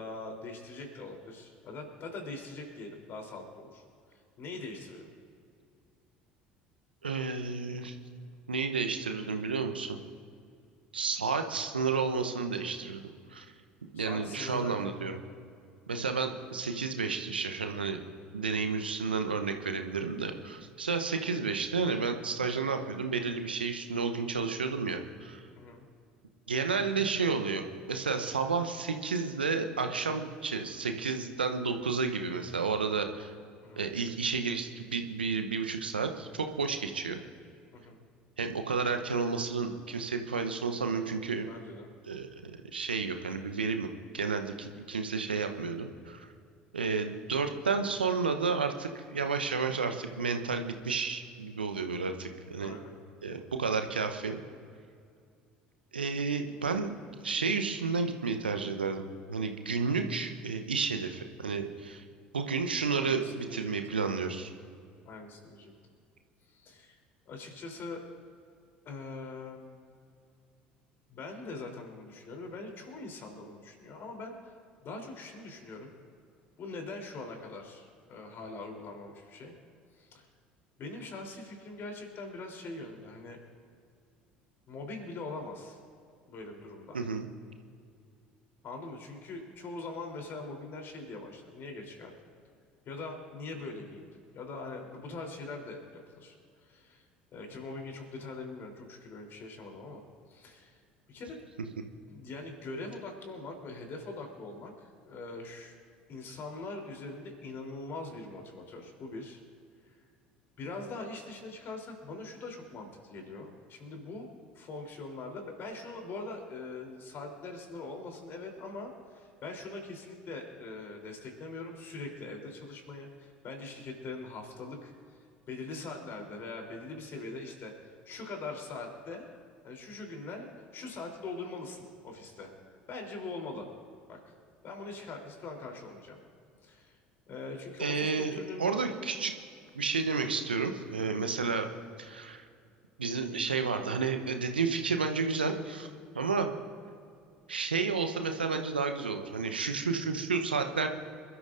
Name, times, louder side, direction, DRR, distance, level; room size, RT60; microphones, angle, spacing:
voice 1, 0.0-3.8 4.1-5.1 13.9-14.8 18.6-18.9 25.6-25.8 33.6-33.9 37.7-38.0 41.4-41.9 52.6-52.9 62.9-63.9 65.1-65.9 66.5-67.0 67.3-68.0 68.9-69.9 71.1-74.5 74.8-75.9 76.6-79.5 80.0-80.3 80.8-83.4 84.7-85.8 86.3-87.0 88.6-92.1 92.9-96.4 96.6-97.0 97.3-100.0 100.3-100.8 101.1-101.4 102.1-105.7 106.1-109.4 109.9-110.0 110.6-114.3 114.5-125.2 125.5-127.7 128.1-129.3 129.6-130.5 130.7-132.5 132.9-133.7 134.1-134.3 134.6-136.2 136.6-137.0 137.3-138.8 140.2-140.3 141.1-141.4, left 3 dB, 45° left, 2 dB, 3.6 m, -42 dB
voice 2, 7.0-8.0 8.5-10.0 10.9-13.0 13.3-13.5 13.9-15.2 15.9-18.0 18.3-25.4 26.5-33.3 33.8-37.2 38.4-41.5 42.0-43.9 44.1-46.3 46.7-52.8 53.2-54.4 55.9-56.9 57.2-62.0 62.3-64.5 86.9-87.3 137.8-139.3 139.7-141.7 142.0-142.4 143.0-145.9 146.1-146.5 147.5-150.9, right 5 dB, 85° right, 7 dB, 0.9 m, -31 dB
26.5 x 13.0 x 2.6 m, 2.3 s
figure-of-eight pair, 60°, 5 cm